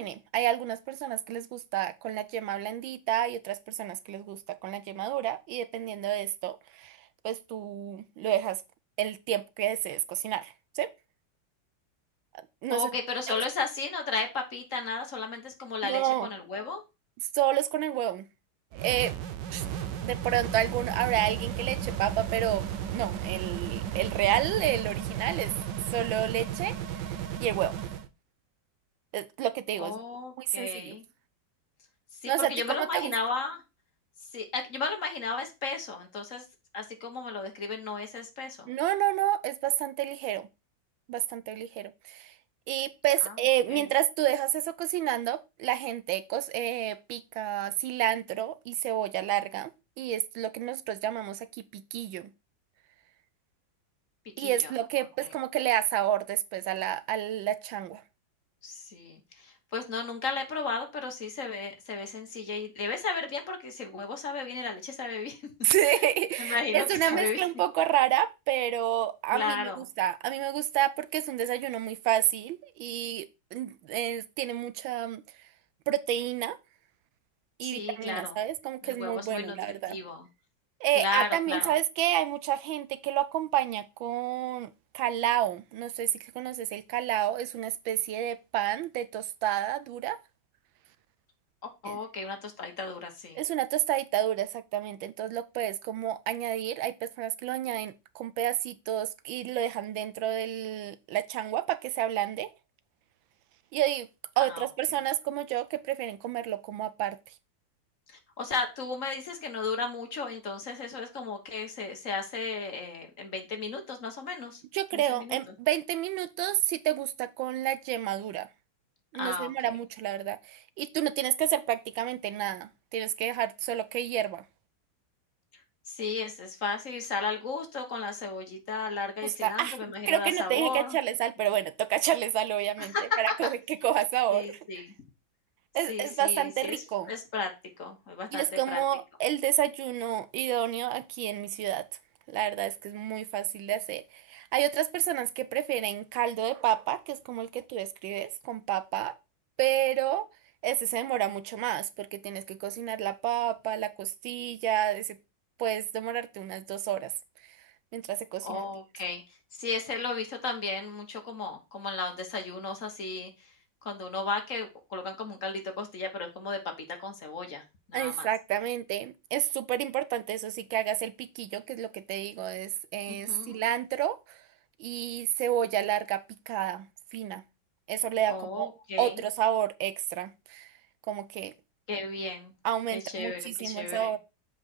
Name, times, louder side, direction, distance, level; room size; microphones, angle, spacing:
voice 1, 0.0-7.0 7.2-8.6 9.0-10.9 12.6-12.9 13.3-13.4 15.8-16.3 17.3-18.3 18.7-19.1 19.5-19.6 20.0-22.7 22.9-25.5 25.9-26.7 27.1-27.2 27.4-27.8 29.1-30.0 30.4-31.0 32.3-32.5 32.8-33.1 38.7-40.5 41.1-42.3 42.7-49.7 50.0-51.5 51.7-52.3 54.4-58.0 65.6-75.2 75.9-76.6 77.6-80.0 80.8-86.1 86.3-90.2 91.9-92.0 93.3-102.5 103.7-104.1 104.4-107.2 114.7-118.5 119.1-124.4 129.2-129.8 130.1-133.6 133.8-134.8 135.7-137.1 138.3-141.8 142.3-149.1 149.6-150.3 150.6-155.2 155.6-157.1 157.9-158.6 167.9-174.2 174.8-176.2 176.5-176.9 177.1-177.4 177.9-178.7 179.0-180.7 181.1-181.5 182.6-184.2, right 12 dB, 85° right, 1.4 m, -29 dB
voice 2, 12.7-16.8 29.8-31.0 32.2-33.6 34.3-36.5 36.7-38.7 43.2-43.3 43.7-43.8 54.4-54.7 58.6-65.4 65.8-65.9 66.4-67.4 69.3-69.8 77.6-78.4 78.8-79.6 79.9-80.3 80.9-81.7 91.6-93.4 104.4-104.7 108.4-114.6 114.9-115.4 119.1-119.7 125.9-131.0 132.8-133.3 134.3-134.8 135.9-138.8 158.4-159.2 159.6-163.3 163.8-167.6 167.9-168.3 173.1-173.6 178.3-179.1 181.9-182.5 182.9-184.1, left 4 dB, 45° left, 1.4 m, -34 dB
sound 1, 18.7-28.1, right 9 dB, 70° right, 1.3 m, -34 dB
7.3 x 5.0 x 4.3 m
omnidirectional pair, 2.1 m